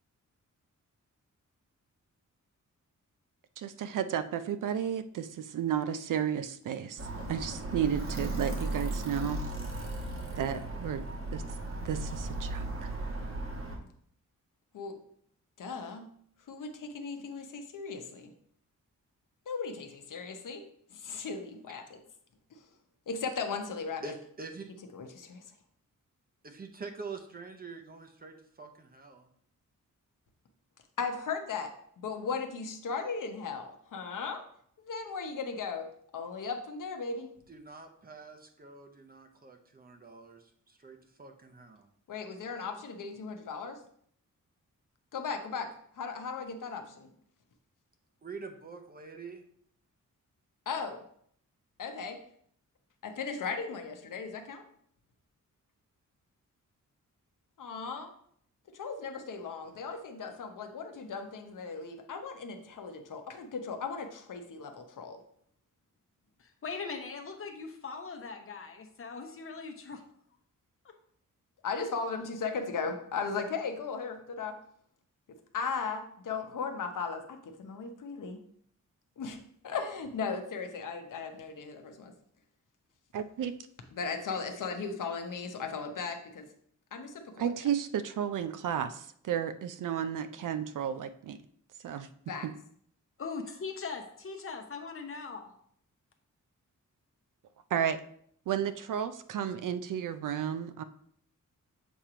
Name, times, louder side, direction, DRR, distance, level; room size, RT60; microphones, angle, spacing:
voice 1, 3.6-7.0 7.3-9.4 10.4-11.0 11.3-11.4 11.8-12.9 83.1-83.5 87.4-91.4 91.8-92.1 92.4-92.5 97.7-98.0 98.5-100.8, right 9 dB, 75° right, 11 dB, 0.5 m, -33 dB
Alarm, 7.0-13.8, right 2 dB, 45° right, 1.1 m, -36 dB
voice 2, 15.6-16.1 16.5-18.3 19.5-22.0 23.1-24.1 24.9-25.4 31.0-34.5 34.8-37.3 42.1-43.8 45.1-47.1 50.7-51.0 51.8-52.2 53.0-54.6 57.6-58.1 58.7-65.2 71.6-74.6 75.5-78.4 79.2-79.4 79.6-82.1 83.9-86.5 86.9-87.5 92.3-92.5, left 5 dB, 75° left, 6 dB, 0.9 m, -37 dB
voice 3, 24.0-24.7 26.4-29.3 37.5-41.9 48.2-49.4, right 4 dB, 30° right, 5 dB, 0.7 m, -46 dB
voice 4, 66.4-70.0 70.8-70.9 93.2-95.5, left 4 dB, 45° left, 4 dB, 0.8 m, -40 dB
7.2 x 3.0 x 4.9 m, 0.65 s
wide cardioid pair, 170°, 32 cm